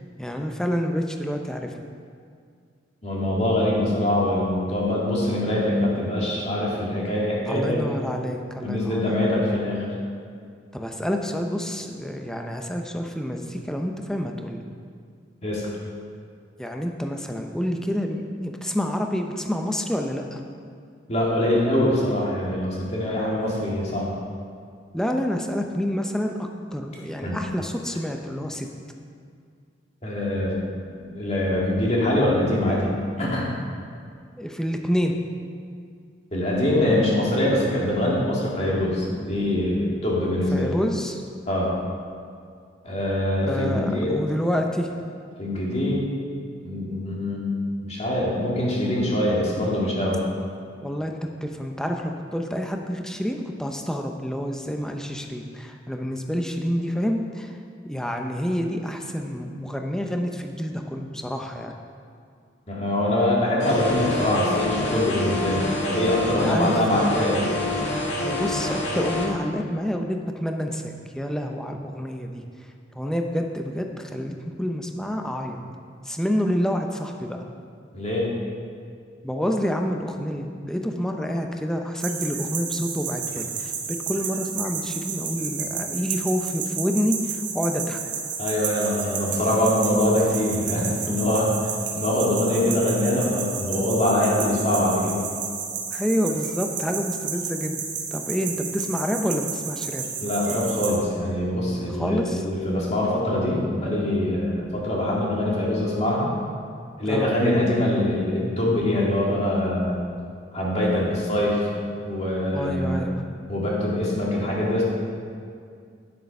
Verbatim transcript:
يعني أنا فعلًا ما بقيتش دلوقتي عارفها. هو الموضوع غريب بصراحة، وتقعد بقى تبُص لمرايتك ما بتبقاش عارف الحكاية جات الله جات ينور إمتى، عليك، الله ونزلت ينور دمعتك عليك. في الآخر. طب هاسألك سؤال بُص، يعني هاسألك سؤال في المزيكا لو أنت فاهم هتقول لي. اسأل. يعني أنت مثلًا قُل لي كده بتسمع عربي، بتسمع مصري والّا لأ؟ لأ قليل أوي بصراحة، يعني لو سِبتني أي حاجة مصري صعب. لا، لا، أنا هاسألك مين مثلًا أكتر يعني أحلى صوت سمعته اللي هو سِت؟ آآ ال في الجيل الحالي والّا القديم عادي؟ في الاتنين. القديم هي مش مصرية بس كانت بتغني في مصر، فيروز دي الtop بالنسبة لي. فيروز؟ آه. آآ في آآ الجديد ودلوقتي؟ في الجديد إمم، مش عارف ممكن شيرين شوية بس برضه مش أوي. والله أنت بتفهم، أنت عارف لو كنت قُلت أي حد غير شيرين كنت هاستغرب، اللي هو إزاي ما قالش شيرين؟ أنا بالنسبة لي شيرين دي فاهم، يعني هي دي أحسن مغنية غنِّت في الجيل ده كلّه بصراحة يعني. هو أنا باحب أغانيها بصراحة بس هي مش الtop بالنسبة لي، هي أكتر أنت أغنية معلقة عارف، معايا حكاية. أنا بُص أكتر أغنية علّقت معايا أغنية باتمنى أنساك، يا لهوي على الأغنية دي! الأغنية بجد، بجد خلّتني كل ما أسمعها أعيّط، بس منّه لله واحد صاحبي بقى، ليه؟ بوّظ لي يا عم الأغنية، لقيته في مرّة قاعد كده راح سجّل الأغنية بصوته وبعتها لي، بقيت كل مرّة أسمعها من شيرين أقول ييجي هو في في ودني وأقعد أضحك. أيوه، أيوه، أنا أنا بصراحة باعمل الموضوع ده كتير، اللي هو باخد أغنية كده أغنيها لها فبابوظها على أي حد يسمعها بعد كده. أيوه بالضبط، حاجة مستفزة جدًا. طب إيه أنت بتسمع راب والّا ما بتسمعش راب؟ لأ راب خالص، يعني بُص ال خالص؟ اللي باسمعه الفترة دي بقى لي فترة باحمّل أغاني فيروز أسمعها، اللي هي آه. الأغاني القديمة ال ال الtop ليها اللي هو بقى حبيتك بالصيف و أيوه، أيوه. وباكتب اسمك الحاجات ديّة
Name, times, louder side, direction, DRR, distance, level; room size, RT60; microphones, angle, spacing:
voice 1, 0.0-1.7 7.5-9.3 10.7-14.6 16.6-20.4 24.9-26.4 26.7-28.7 34.4-35.1 40.5-41.2 43.4-44.9 50.8-57.6 57.8-61.7 66.4-67.2 68.2-72.4 72.9-75.6 76.0-77.4 79.2-88.0 95.9-97.8 98.1-100.0 102.0-102.4 107.0-107.3 112.5-113.2, equal, 5° left, 3 dB, 0.6 m, -28 dB
voice 2, 3.0-7.8 8.6-9.9 15.4-15.7 21.1-24.1 27.2-27.4 30.0-32.9 33.2-33.5 36.3-40.7 41.5-41.7 42.8-44.2 45.4-46.1 46.6-47.4 47.8-50.2 62.7-67.5 77.9-78.3 88.4-91.5 91.9-95.2 100.2-106.3 107.0-110.0 110.5-111.7 112.0-113.0 113.5-114.8, left 1 dB, 35° left, -5 dB, 2.3 m, -23 dB
sound 1, 63.6-69.2, left 1 dB, 70° left, 2.2 m, -27 dB
sound 2, 82.0-101.0, right 6 dB, 65° right, 1.4 m, -31 dB
9.5 x 7.7 x 5.3 m, 2.2 s
head